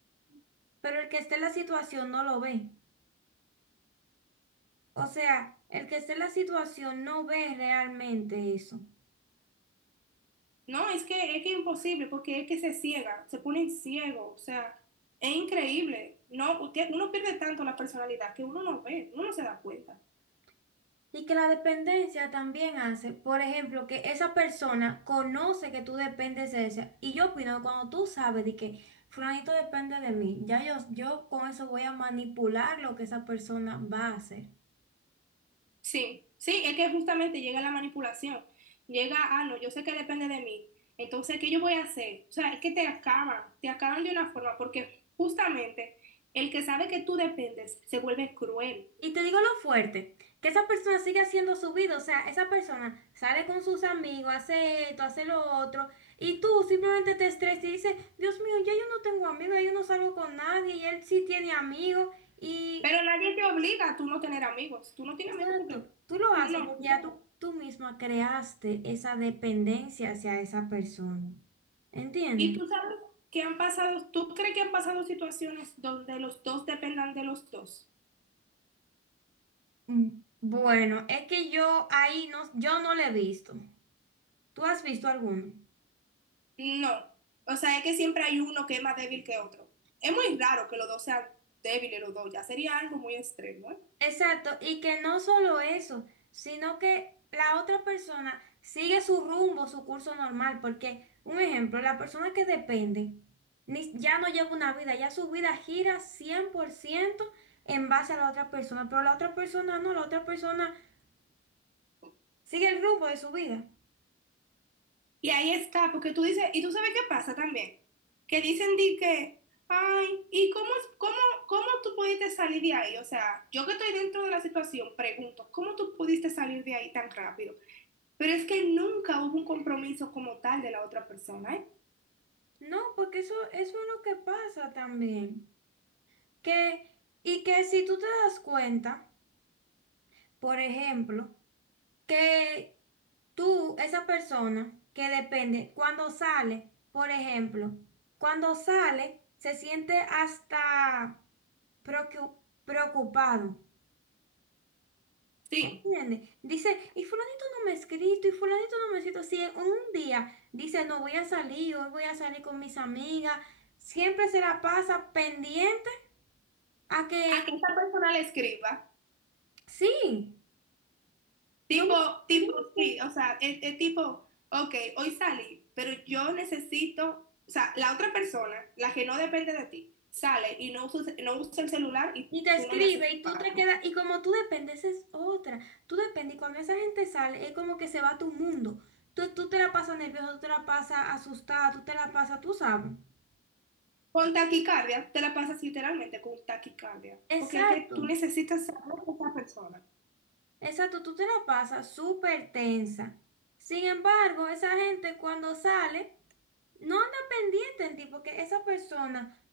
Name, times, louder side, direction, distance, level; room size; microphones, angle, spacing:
voice 1, 0.8-2.7 5.0-8.9 21.1-34.5 49.0-50.1 50.4-55.9 56.2-62.1 62.4-62.8 65.3-65.8 66.1-71.4 71.9-72.6 79.9-83.7 84.6-85.6 94.0-96.1 96.3-98.4 98.7-103.2 103.7-107.3 107.7-110.8 112.5-113.7 132.6-135.5 136.4-136.8 137.2-139.0 140.4-141.3 142.1-142.7 143.4-146.6 146.9-147.8 148.2-149.2 149.4-151.1 151.9-152.3 152.7-153.6 155.8-163.5 163.9-166.0 166.9-167.4 169.7-170.4 171.7-172.0 172.4-172.9 182.3-188.8 189.2-193.0 197.3-198.1 200.6-203.1 203.7-206.1 206.8-209.3, right 5 dB, 75° right, 0.7 m, -30 dB
voice 2, 10.7-14.8 15.2-20.0 35.8-38.4 38.9-40.6 41.0-48.8 62.8-65.8 66.4-67.0 72.4-77.8 86.6-87.1 87.5-89.6 90.0-91.3 91.6-93.8 115.2-117.7 118.3-119.3 119.7-127.8 128.2-131.6 155.5-155.8 167.3-168.8 171.7-174.2 174.5-177.2 177.5-179.8 180.2-182.3 182.6-182.9 183.3-183.6 194.1-199.8, right 4 dB, 45° right, 1.2 m, -31 dB
14.0 x 8.3 x 7.3 m
head